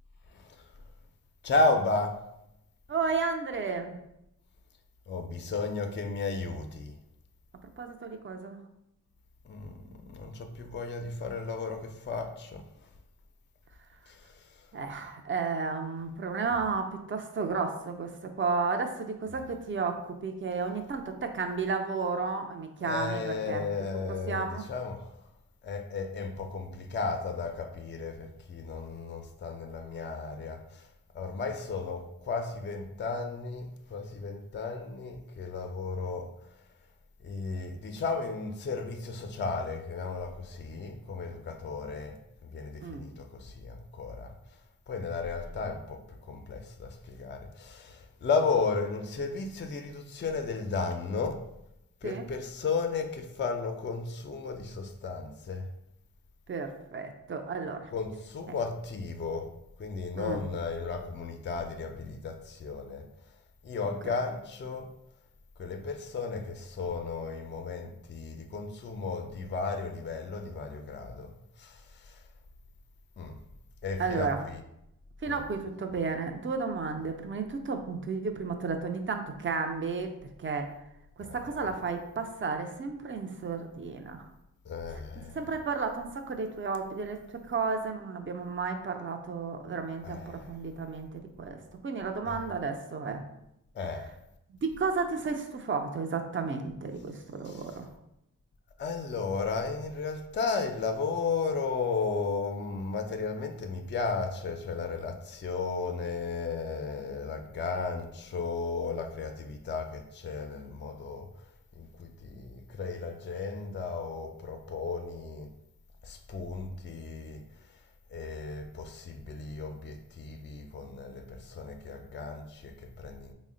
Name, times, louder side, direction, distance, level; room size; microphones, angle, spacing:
voice 1, 0.3-0.6 1.4-2.2 5.1-6.9 9.5-12.6 14.1-14.5 22.8-25.2 25.6-30.9 31.1-36.3 37.2-42.2 42.4-44.3 44.9-51.4 52.0-55.7 57.9-59.5 59.8-63.1 63.6-64.9 65.6-72.2 73.2-73.4 73.8-74.6 75.3-75.4 81.2-81.4 84.7-85.4 90.0-90.6 92.3-92.4 93.7-94.1 97.5-97.6 98.8-111.3 111.8-115.5 116.0-117.4 118.1-123.3, left 4 dB, 35° left, 0.4 m, -34 dB
voice 2, 2.9-4.0 7.8-8.6 14.7-24.7 42.8-43.1 52.0-52.3 56.5-57.9 60.2-60.4 74.0-74.4 75.2-80.1 80.4-80.7 81.2-84.3 85.3-93.2 94.5-97.9, right 4 dB, 35° right, 0.5 m, -33 dB
3.6 x 2.1 x 3.7 m
cardioid pair, 45°, 34 cm